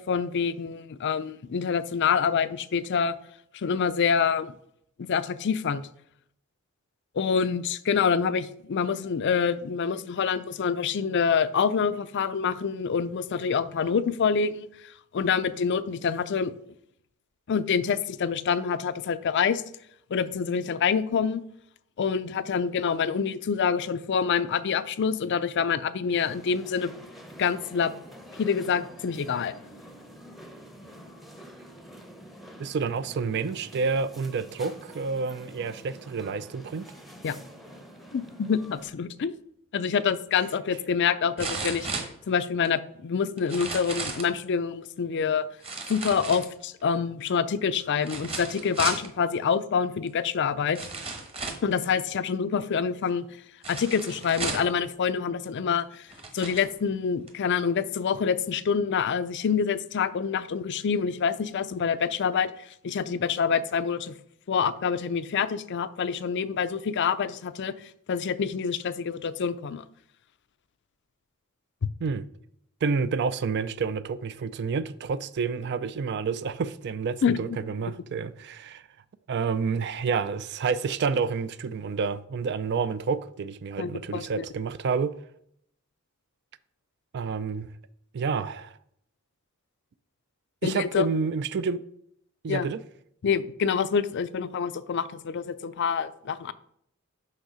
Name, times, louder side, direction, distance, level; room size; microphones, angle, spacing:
voice 1, 0.0-3.2 3.5-4.5 5.0-5.8 7.1-16.5 17.5-19.6 20.1-21.4 22.0-26.9 27.4-27.9 28.4-29.5 37.2-37.4 38.1-39.4 39.7-41.9 42.3-45.5 45.9-50.8 51.6-53.2 53.7-56.0 56.3-64.1 64.5-69.8 77.2-77.4 83.8-84.4 90.6-91.1 92.5-92.7 93.2-96.5, left 6 dB, 55° left, 0.4 m, -26 dB
Tokyo - Supermarket, 26.2-38.9, equal, ahead, 0.7 m, -47 dB
voice 2, 32.6-36.9 72.0-72.2 72.8-78.8 79.3-85.1 87.1-87.7 88.1-88.7 90.6-91.8 92.4-92.8, right 5 dB, 55° right, 0.4 m, -29 dB
sound 1, 40.0-40.1 41.4-42.7 43.4-44.3 45.6-46.8 48.0-49.1 50.1-50.2 50.7-51.7 53.6-54.8 55.6-55.7 56.1-56.7 57.3-57.4, right 3 dB, 30° right, 1.2 m, -34 dB
6.5 x 5.6 x 4.9 m
head